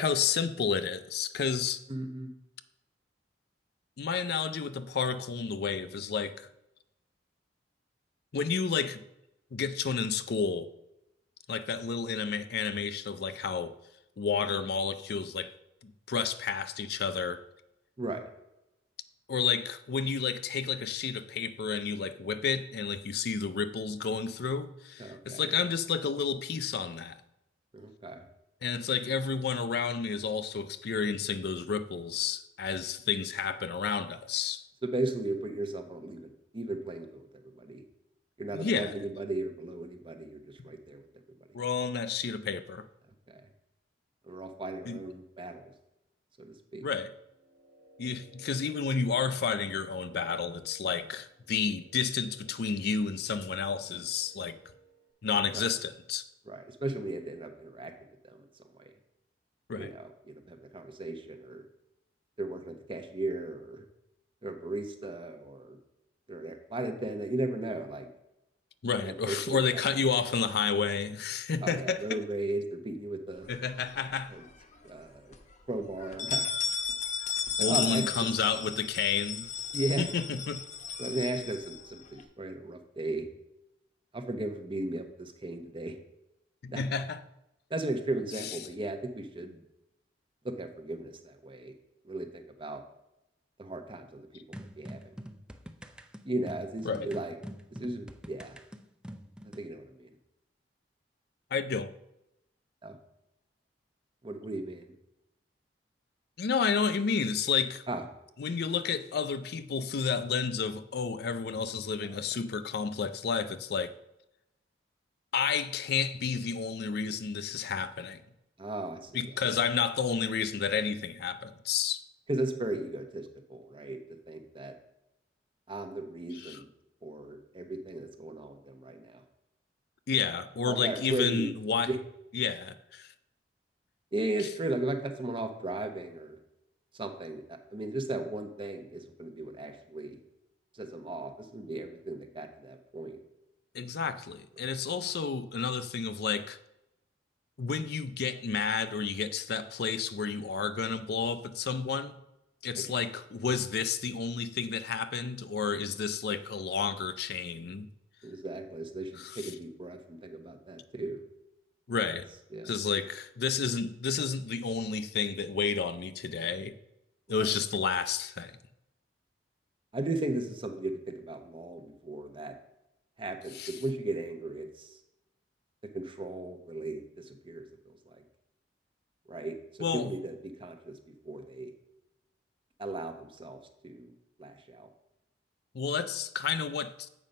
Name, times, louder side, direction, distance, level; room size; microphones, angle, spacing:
voice 1, 0.0-1.8 4.0-6.5 8.3-9.0 9.5-10.7 11.5-13.7 14.2-15.5 15.8-17.4 19.3-27.2 28.6-34.6 38.5-39.0 40.6-40.7 41.5-42.9 44.8-45.0 46.8-47.1 48.0-54.6 55.2-56.3 59.7-59.9 68.8-72.2 73.5-74.3 77.6-79.5 80.0-80.6 86.6-87.2 88.4-88.6 96.8-97.1 101.5-101.9 106.4-107.8 108.4-114.0 115.3-118.2 119.1-122.0 126.3-126.6 130.1-131.9 132.3-133.1 143.7-146.6 147.6-152.1 152.6-157.9 159.2-159.5 161.9-162.3 162.6-166.7 167.3-168.5 173.5-173.8 179.8-180.1 185.7-187.1, left 6 dB, 65° left, 0.4 m, -31 dB
voice 2, 1.9-2.3 18.0-18.2 25.0-25.4 27.7-28.2 34.8-37.3 37.6-37.8 38.4-41.0 43.3-43.4 44.3-45.7 46.4-46.9 56.5-57.9 58.2-58.4 58.8-58.9 59.8-61.6 62.4-63.8 64.4-65.8 66.3-68.1 69.0-69.8 71.6-73.5 74.3-74.4 74.8-75.3 75.7-76.5 77.6-78.3 79.7-80.0 81.0-83.3 84.1-86.0 86.7-86.8 87.7-89.6 90.4-91.7 92.0-92.8 93.6-95.0 96.2-97.4 97.7-98.6 99.4-100.1 102.8-103.0 104.2-104.9 107.9-108.0 112.0-112.1 118.6-119.1 122.3-124.0 124.3-124.7 125.7-126.7 127.0-129.2 130.7-131.5 131.9-132.0 134.1-136.4 136.9-140.2 140.7-143.2 144.6-144.7 152.8-152.9 158.2-161.2 162.5-162.7 169.9-172.5 173.2-175.0 175.9-178.2 179.3-179.6 179.9-181.0 181.2-181.7 182.8-183.6 183.8-184.1 184.4-184.9, right 2 dB, 30° right, 0.8 m, -36 dB
sound 1, 47.2-55.1, right 1 dB, 80° right, 1.1 m, -59 dB
sound 2, 73.5-74.4 74.9-75.0 75.3-75.4 76.0-82.2, left 6 dB, 45° left, 0.8 m, -34 dB
sound 3, 94.5-99.7, equal, 5° right, 0.5 m, -45 dB
7.4 x 5.2 x 5.4 m
head